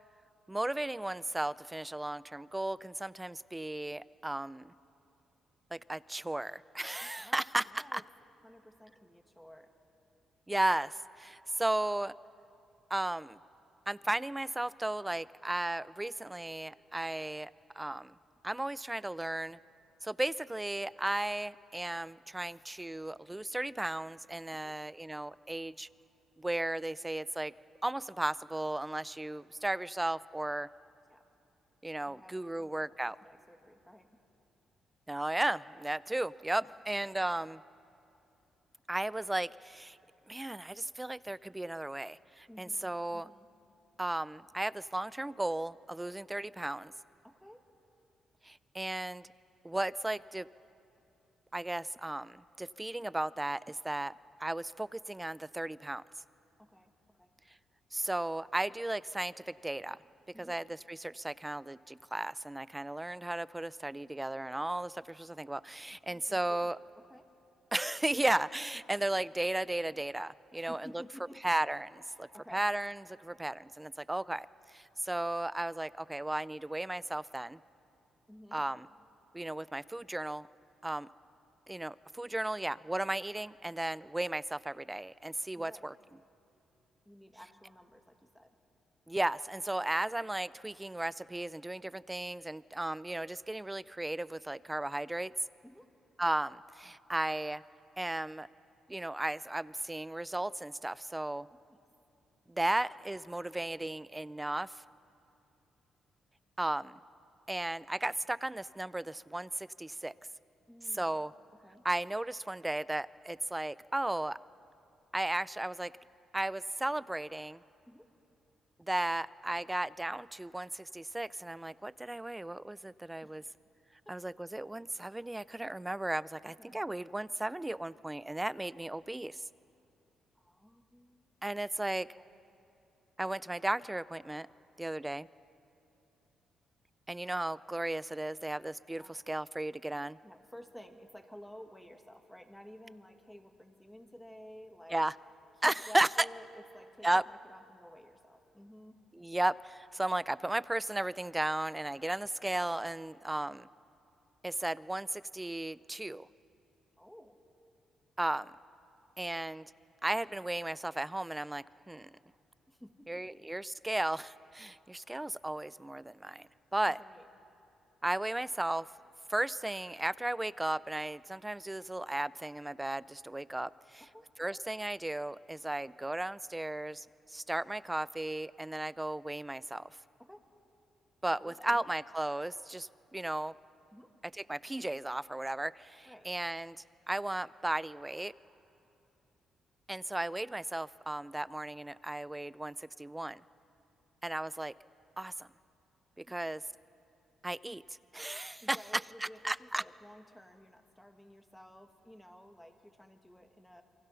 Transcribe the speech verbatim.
motivating oneself to finish a long-term goal can sometimes be um, like a chore. one hundred percent can be a chore. Yes. So um, I'm finding myself though, like uh, recently I, um, I'm always trying to learn. So basically I am trying to lose thirty pounds in a, you know, age where they say it's like almost impossible unless you starve yourself or, you know, guru workout. Oh yeah, that too. Yep. And um, I was like, man, I just feel like there could be another way. Mm-hmm. And so um, I have this long-term goal of losing thirty pounds. Okay. And what's like, de- I guess, um, defeating about that is that I was focusing on the thirty pounds. Okay. Okay. So I do like scientific data because mm-hmm. I had this research psychology class and I kind of learned how to put a study together and all the stuff you're supposed to think about. And so yeah, and they're like data, data, data, you know, and look for patterns, look for okay. patterns, look for patterns. And it's like, okay. So I was like, okay, well, I need to weigh myself then, mm-hmm. um, you know, with my food journal, um, you know, food journal, yeah, what am I eating? And then weigh myself every day and see what's right. working. You need actual numbers, like you said. Yes, and so as I'm like tweaking recipes and doing different things and, um, you know, just getting really creative with like carbohydrates, mm-hmm. um, I... am, you know, I, I'm seeing results and stuff. So that is motivating enough. Um, and I got stuck on this number, this one sixty-six. Mm. So okay. I noticed one day that it's like, oh, I actually, I was like, I was celebrating mm-hmm. that I got down to one sixty-six. And I'm like, what did I weigh? What was it that I was... I was like, was it one seventy? I couldn't remember. I was like, I think I weighed one seventy at one point, and that made me obese. And it's like, I went to my doctor appointment the other day, and you know how glorious it is. They have this beautiful scale for you to get on. Yeah, first thing, it's like, hello, weigh yourself, right? Not even like, hey, what brings you in today? Like, yeah. It's like, take yep. it off and go weigh yourself. Mm-hmm. Yep. So I'm like, I put my purse and everything down, and I get on the scale, and um, it said one sixty-two. Oh. Um, and I had been weighing myself at home, and I'm like, hmm, your your scale, your scale is always more than mine. But I weigh myself first thing after I wake up, and I sometimes do this little ab thing in my bed just to wake up. First thing I do is I go downstairs, start my coffee, and then I go weigh myself. Okay. But without my clothes, just, you know, I take my P Js off or whatever, right. and I want body weight. And so I weighed myself um, that morning, and I weighed one sixty-one. And I was like, awesome, because I eat. Right, long term, you're not starving yourself, you know, like you're trying to do it in a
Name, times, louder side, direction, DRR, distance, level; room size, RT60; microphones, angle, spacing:
voice 1, 0.5-4.7 5.7-7.6 7.9-8.0 10.5-12.1 12.9-13.4 13.9-17.5 17.8-18.1 18.4-19.6 20.0-25.9 26.4-27.5 27.8-30.7 31.8-33.2 35.1-37.6 38.9-40.0 40.3-43.3 44.0-46.9 48.4-49.3 49.6-50.5 51.5-54.1 54.4-56.0 57.9-60.0 60.4-66.8 67.7-71.0 71.4-71.9 72.2-74.5 74.7-77.6 78.5-78.9 79.3-80.5 80.8-81.1 81.7-85.9 89.1-95.3 96.2-97.6 98.0-98.5 98.9-101.5 102.5-104.8 106.6-107.0 107.5-110.1 110.9-111.3 111.8-114.4 115.1-115.9 116.3-117.6 118.9-123.4 124.1-129.4 131.4-132.1 133.2-134.5 134.8-135.3 137.1-140.2 144.9-145.1 145.6-146.1 147.0-147.2 149.1-153.7 154.4-156.3 158.2-158.5 159.2-159.6 160.0-162.1 163.1-167.0 168.0-168.9 169.3-174.0 174.4-179.9 181.2-183.5 184.5-186.8 187.1-188.3 189.9-193.4 194.2-194.7 195.2-195.5 196.2-196.6 197.4-197.8 198.1-198.8 199.4-199.8, right 1 dB, 10° right, 19 dB, 0.4 m, -35 dB
voice 2, 6.9-8.0 8.4-9.7 24.5-24.8 31.1-31.2 32.0-34.1 36.6-36.7 42.5-43.5 47.2-47.6 56.6-56.9 57.2-57.3 60.3-60.6 66.1-67.3 70.5-71.4 72.3-72.6 78.3-78.6 85.5-85.9 87.1-88.5 95.6-95.9 101.5-101.8 110.7-111.1 111.6-111.8 117.9-118.1 123.2-123.4 124.1-124.2 126.4-126.8 130.4-131.3 132.2-132.3 139.0-139.2 140.2-145.0 145.6-149.0 157.0-157.4 162.7-163.4 166.9-167.3 174.0-174.6 180.2-180.4 181.3-181.8 183.9-184.1 186.1-186.3 196.3-196.4 198.6-203.8, equal, 5° left, 5 dB, 2.0 m, -53 dB
28.5 x 24.0 x 5.8 m, 2.9 s
cardioid pair, 95°, 0 cm